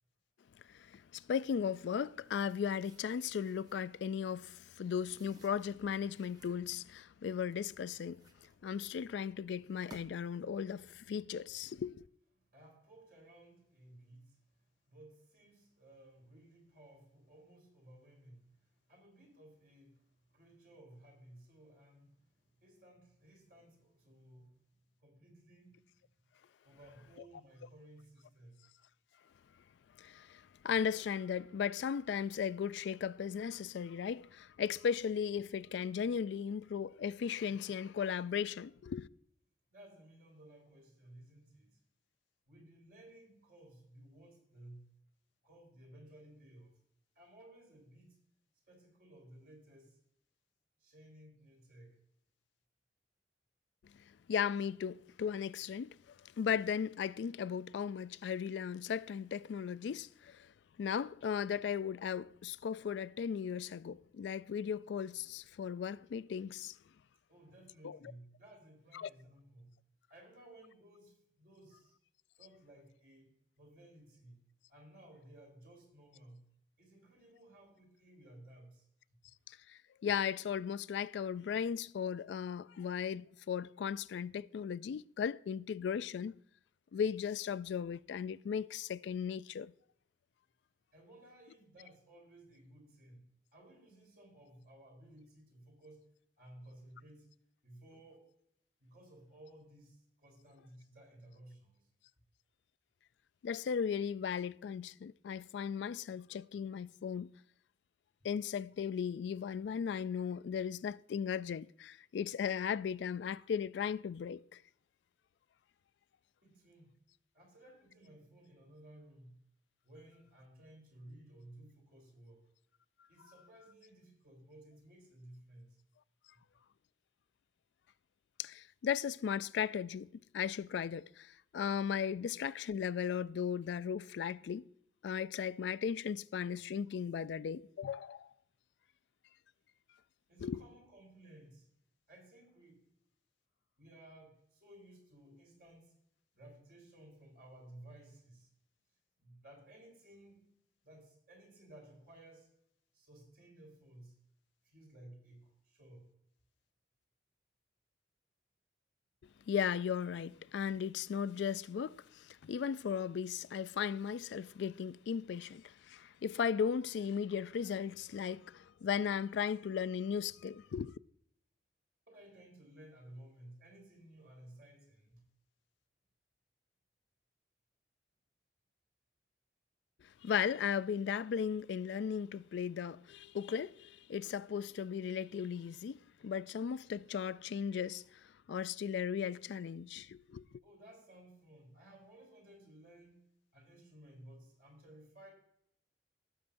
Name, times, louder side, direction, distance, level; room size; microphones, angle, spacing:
voice 1, 0.7-8.2 8.6-12.0 30.0-39.1 54.3-60.5 60.8-66.8 67.8-68.0 68.9-69.1 79.5-86.3 86.9-89.7 103.4-107.3 108.2-114.6 128.4-134.7 135.0-138.3 140.4-140.6 159.5-170.9 180.2-188.0 188.5-190.5, left 7 dB, 75° left, 0.3 m, -36 dB
sound 1, 2.2-3.9 4.8-6.7 7.3-8.9 9.6-10.4, right 1 dB, 20° right, 0.8 m, -61 dB
voice 2, 12.4-14.4 14.9-24.6 25.0-25.9 26.6-28.6 39.7-41.8 42.5-44.9 45.4-46.8 47.2-48.2 48.7-50.0 50.8-52.0 67.3-69.8 70.1-71.9 72.4-73.3 73.6-74.4 74.7-76.5 76.8-78.8 90.9-96.0 96.4-97.3 97.6-98.2 98.8-101.9 116.4-116.9 117.3-119.4 119.8-122.4 123.1-125.8 126.3-126.4 140.3-141.7 142.1-142.8 143.8-145.9 146.3-148.5 149.2-150.5 150.8-152.5 152.9-154.2 154.6-156.1 172.1-175.3 190.6-193.2 193.5-195.3, right 1 dB, 55° right, 3.9 m, -57 dB
17.0 x 7.0 x 2.6 m
head